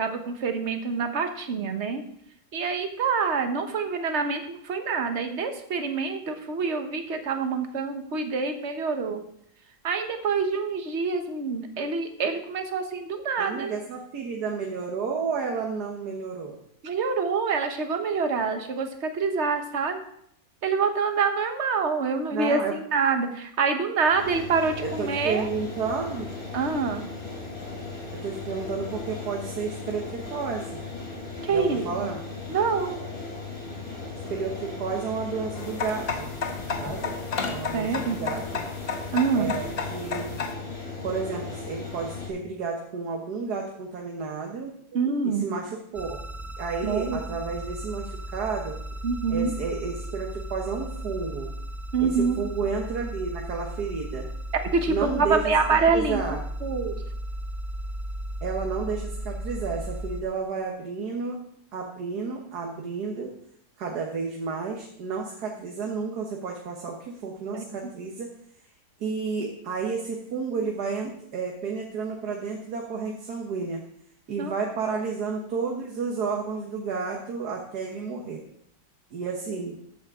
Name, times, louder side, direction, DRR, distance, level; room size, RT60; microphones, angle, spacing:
voice 1, 0.0-2.0 2.5-9.2 9.8-13.7 16.8-20.0 20.6-25.5 26.5-27.1 31.4-32.1 32.5-33.0 37.7-38.2 39.1-39.5 44.9-45.5 46.8-47.2 49.0-49.5 51.9-52.4 54.5-57.0 67.5-67.7 74.4-74.5, right 5 dB, 50° right, 7 dB, 1.3 m, -26 dB
voice 2, 13.4-16.6 22.3-22.7 24.8-26.3 28.2-30.8 31.5-32.2 34.3-36.3 36.8-37.1 37.5-38.6 39.3-40.4 41.0-44.7 45.4-46.2 46.6-48.8 49.3-51.5 52.0-52.1 52.4-54.2 54.9-56.4 58.4-61.4 61.7-63.3 63.8-68.3 69.0-73.8 74.3-78.4 79.1-79.8, right 5 dB, 80° right, 0 dB, 1.8 m, -31 dB
sound 1, 24.0-42.3, left 3 dB, 60° left, 4.2 m, -37 dB
sound 2, 35.6-40.5, left 5 dB, 45° left, 1.1 m, -32 dB
sound 3, 45.9-60.2, right 1 dB, 30° right, 0.3 m, -35 dB
13.5 x 8.7 x 3.7 m, 0.71 s
omnidirectional pair, 1.7 m